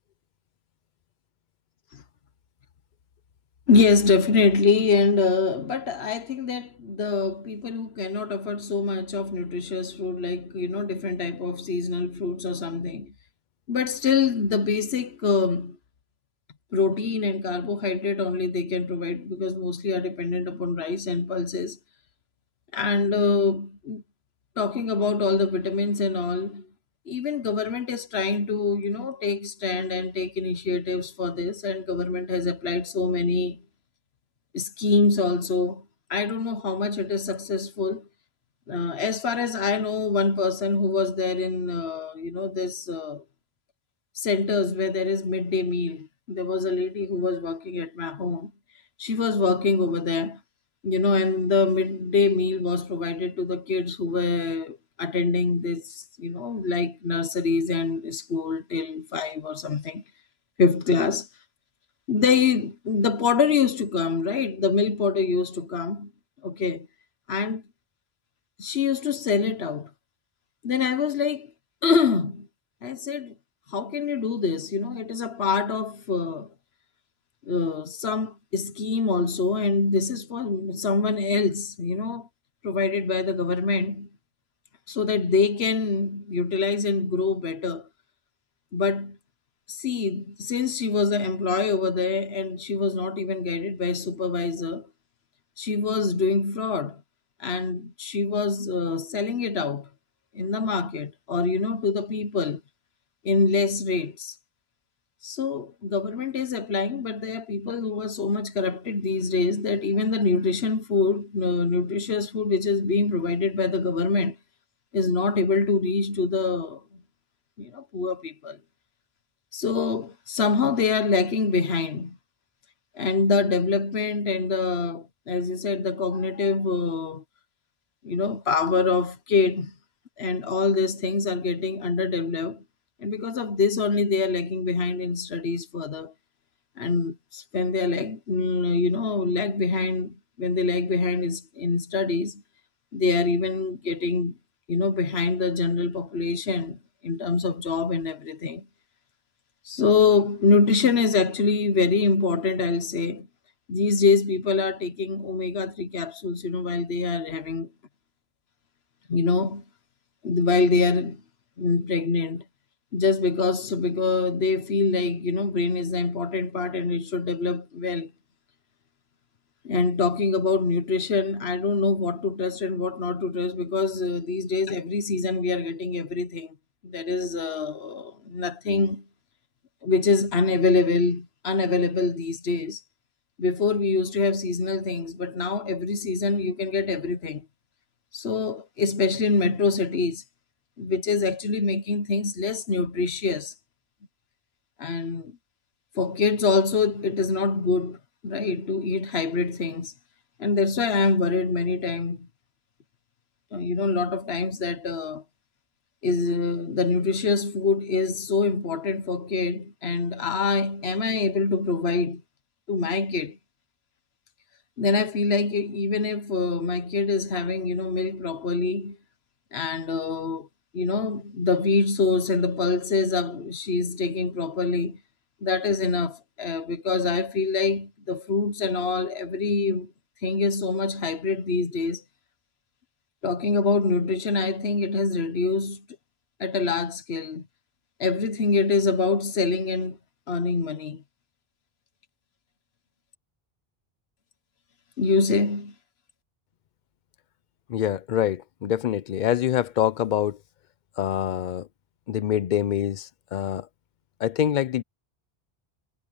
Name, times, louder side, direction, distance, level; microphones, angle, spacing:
voice 1, 3.7-13.1 13.7-15.8 16.7-21.8 22.7-24.0 24.6-26.7 27.1-33.6 34.5-35.8 36.1-38.1 38.7-43.2 44.1-48.5 49.0-50.4 50.8-60.0 60.6-61.3 62.1-66.1 66.4-66.9 67.3-67.6 68.6-69.9 70.6-71.5 71.8-72.5 72.8-73.3 73.7-76.5 77.5-82.3 82.6-84.1 84.9-87.9 88.7-89.2 89.7-94.9 95.6-97.0 97.4-99.9 100.3-102.6 103.2-104.4 105.2-114.4 114.9-116.8 117.6-118.6 119.5-122.2 122.9-127.2 128.0-129.7 130.2-132.6 133.0-136.1 136.8-142.4 142.9-144.3 144.7-148.7 149.6-153.3 153.7-157.7 159.1-159.6 160.2-161.2 161.6-162.4 162.9-168.1 169.6-176.5 176.8-179.0 179.8-182.8 183.4-187.5 188.1-190.2 190.8-193.5 194.8-195.3 195.9-198.0 198.2-199.9 200.4-202.3 203.5-205.2 206.0-212.2 212.7-213.4 214.8-219.0 219.5-220.5 220.7-225.0 225.4-229.9 230.2-232.0 233.2-235.8 236.4-237.4 238.0-240.0 240.3-241.0 245.0-245.7, left 4 dB, 85° left, 1.3 m, -25 dB
voice 2, 247.7-250.4 251.0-251.7 252.1-253.7 254.2-254.8, left 11 dB, 55° left, 0.6 m, -25 dB
omnidirectional pair, 1.0 m